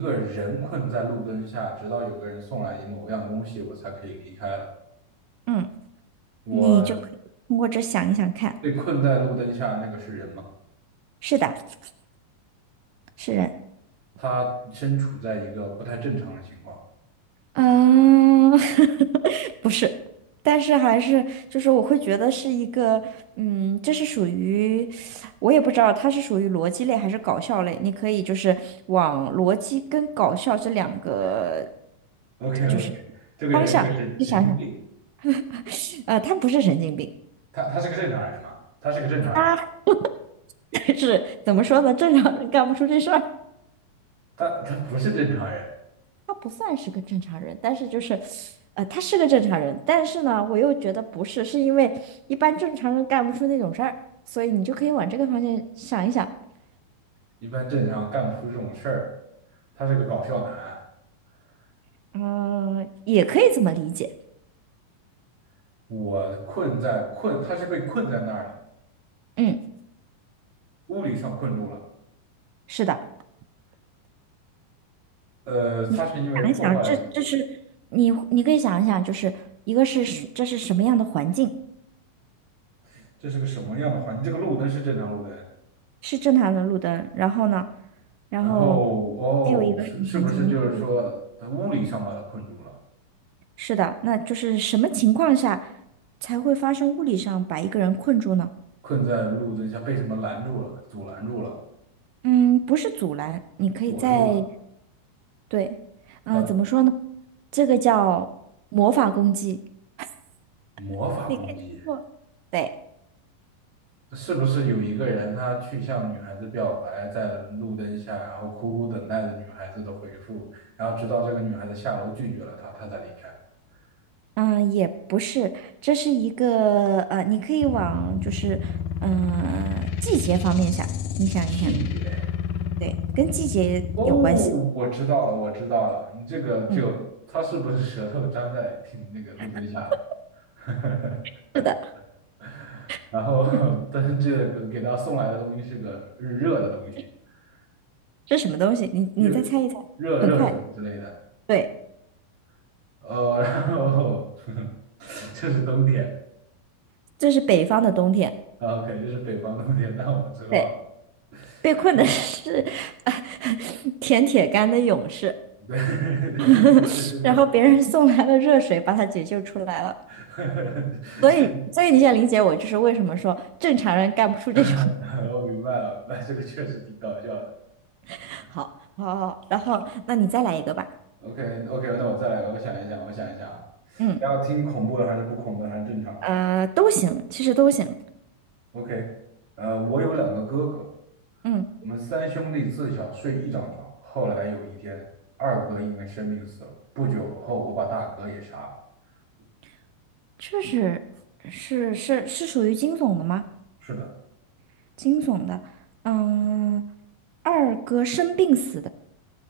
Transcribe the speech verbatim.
一个人困在路灯下，直到有个人送来某样东西，我才可以离开了。嗯，你就可以我通过这想一想看。被困在路灯下，那个是人吗？是的，是人。他身处在一个不太正常的情况。嗯，不是，但是还是就是我会觉得是一个，嗯，这是属于，我也不知道它是属于逻辑类还是搞笑类，你可以就是往逻辑跟搞笑这两个 OK 就是 OK，这个方向人应该是去想想。神经病。呃，他不是神经病，他他是个正常人吗？他是个正常人。他但是怎么说呢，正常人干不出这事儿。他他不是正常人。他不算是个正常人，但是就是，呃，他是个正常人，但是呢，我又觉得不是，是因为一般正常人干不出那种事儿，所以你就可以往这个方向想一想。一般正常干不出这种事儿。他是个搞笑男。嗯、也可以这么理解。我困在困，他是被困在那儿的，嗯，物理上困住了。是的，呃，他是因为想一想，这破坏。这是你你可以想一想，就是一个是这是什么样的环境，这是个什么样的环境？这个路灯是正常路灯。是正常的路灯，然后呢，然然后后还有一哦，个什么是是不环境，你可是就是以说呃物理上把他困住了？是的，那就是什么情况下才会发生物理上把一个人困住呢？困在路灯下被什么拦住了？阻拦住了？嗯，不是阻拦，你可以锁住在，了？对，嗯、怎么他说呢？这个叫魔法攻击，魔法你可以通攻击。过，对，是不是有一个人他去向女孩子表白，在路灯下，然后苦苦等待着女孩子的回复，然后直到这个女孩子下楼拒绝了他，他才离开？嗯，也不是，这是一个呃，你可以往就是嗯、季节方面想，你想一想，季节。对，跟季节哦，有关系，我知道了，我知道了，你这个嗯，就他是不是舌头粘在挺那个路灯下的？是的，然后，但是这个给他送来的东西是个热的东西。这是什么东西？你你再热猜一猜，热热水很快，之类的。对，呃，然后这是冬天。这是北方的冬天，啊，OK，这是北方冬天，那我知道对。了。被困的是舔铁杆的勇士，对然后别人送来了热水，把他解救出来了。所以，所以你现在理解我，就是为什么说正常人干不出这种。我明白了，那这个确实挺搞笑的。好，好，好，然后那你再来一个吧。OK OK，那我再来，我想一想，我想一想，嗯，要听恐怖的还是不恐怖的，还是正常的呃，都行，其实都行。？OK，呃，我有两个哥哥，嗯我们三兄弟自小睡一张床，后来有一天，二哥因为生病死了，不久后我把大哥也杀了。这是是是是属于惊悚的吗？是的。惊悚的，嗯，二哥生病死的，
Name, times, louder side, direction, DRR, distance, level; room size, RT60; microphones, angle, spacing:
voice 1, 0.0-4.7 6.5-7.0 8.6-10.4 14.2-16.8 31.2-31.4 32.4-33.0 33.4-34.8 37.5-39.5 44.4-45.7 57.4-59.1 59.8-60.8 65.9-68.5 70.9-71.8 75.5-77.1 82.9-85.4 88.4-92.7 98.8-101.6 103.9-104.4 106.3-106.5 110.8-111.9 114.1-123.3 131.5-132.3 134.0-139.9 140.6-141.2 141.5-141.6 142.4-147.0 149.2-149.4 150.0-151.2 153.0-154.7 155.0-156.1 158.6-160.7 161.3-161.7 161.9-162.0 165.7-166.7 166.9-167.4 170.1-171.6 174.5-177.4 178.4-178.5 181.2-183.6 183.9-186.3 188.7-189.1 189.6-190.9 191.8-195.0 195.4-198.8 203.8-204.1, right 4 dB, 55° right, -6 dB, 3.4 m, -27 dB
voice 2, 6.5-7.0 7.5-8.6 11.2-11.6 13.2-13.5 17.6-20.0 20.5-31.7 32.7-32.9 33.5-33.9 34.2-34.6 35.2-37.1 39.4-40.1 40.7-43.2 46.4-53.9 54.3-56.3 62.1-64.1 69.4-69.6 72.7-73.0 75.9-76.0 76.4-77.5 77.9-79.4 79.7-81.5 86.0-87.7 88.3-88.8 89.5-90.8 93.6-95.6 96.2-98.5 102.2-104.4 105.5-105.8 106.3-106.9 107.5-108.3 108.7-109.6 110.0-110.1 111.3-111.4 111.9-112.0 112.5-112.7 124.4-128.8 129.0-130.9 131.2-131.7 132.8-134.4 136.7-136.8 139.4-139.5 141.6-141.7 142.9-143.0 148.3-149.7 150.2-150.5 151.5-151.7 157.2-158.4 160.5-160.7 161.6-165.4 166.4-169.9 171.2-174.8 178.1-178.7 179.0-180.9 184.0-184.2 186.2-187.9 191.4-191.7 200.4-201.0 201.4-203.4 205.0-205.6 206.1-206.9 207.5-208.9, right 11 dB, 80° right, 11 dB, 2.0 m, -21 dB
sound 1, 127.6-134.5, left 8 dB, 85° left, 1.7 m, -29 dB
17.0 x 10.5 x 3.2 m, 0.77 s
omnidirectional pair, 4.1 m